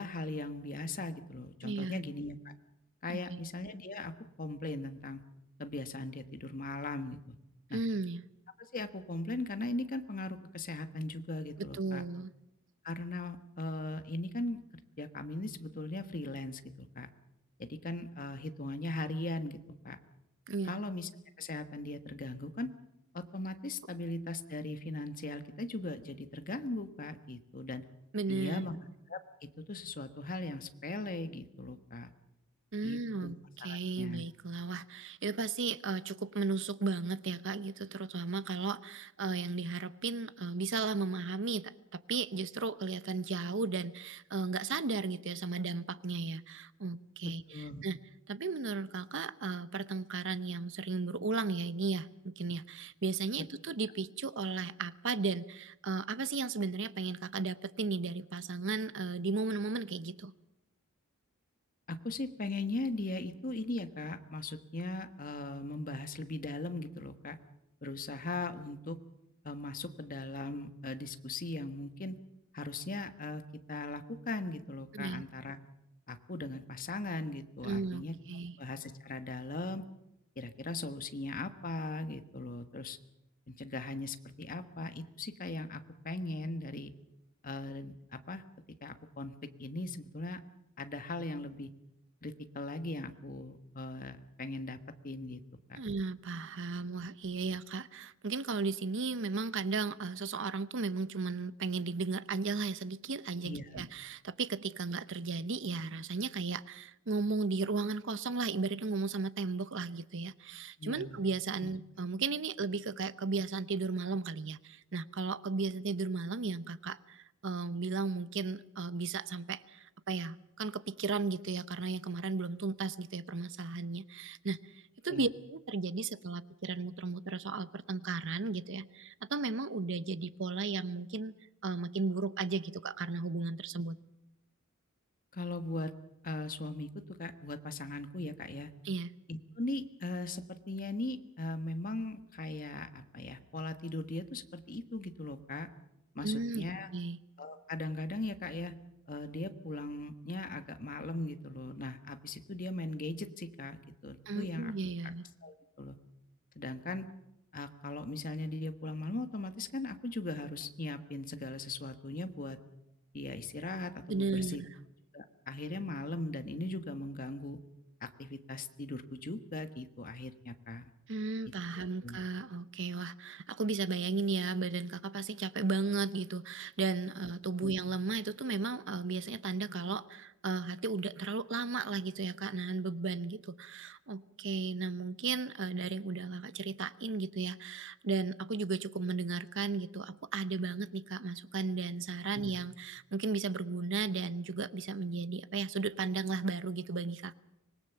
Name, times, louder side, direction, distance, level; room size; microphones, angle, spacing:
voice 1, 0.0-2.5 3.0-5.2 5.6-7.2 7.7-7.8 8.7-12.0 12.8-14.6 15.0-17.1 17.6-19.6 19.8-20.0 20.6-21.1 21.4-22.7 23.1-27.8 28.3-28.8 29.1-32.1 32.8-33.3 33.6-34.2 47.5-47.8 61.9-67.4 67.8-69.0 69.4-72.2 72.5-73.4 73.7-75.6 76.1-78.1 78.6-79.9 80.4-83.0 83.5-86.9 87.4-88.4 88.8-90.4 90.8-91.7 92.2-94.8 95.0-95.4 95.7-95.8 103.4-103.8 110.8-111.2 111.6-111.7 125.0-125.3 135.3-135.9 136.2-138.7 139.3-145.7 146.1-146.9 147.4-148.8 149.1-154.7 155.4-156.0 156.5-157.1 157.5-162.6 163.1-164.6 165.1-167.6 168.0-170.9 172.0-172.2 177.6-177.8 192.3-192.5, left 2 dB, 40° left, 1.3 m, -39 dB
voice 2, 1.6-2.0 3.1-3.4 7.7-8.2 11.8-12.3 20.5-20.8 28.1-28.7 32.7-48.0 48.3-60.3 74.9-75.2 77.6-78.5 95.8-131.3 131.6-134.0 138.8-139.1 146.2-146.7 146.9-147.2 154.3-155.2 164.1-164.7 171.1-197.3, right 4 dB, 60° right, 0.8 m, -35 dB
25.0 x 19.5 x 6.9 m
head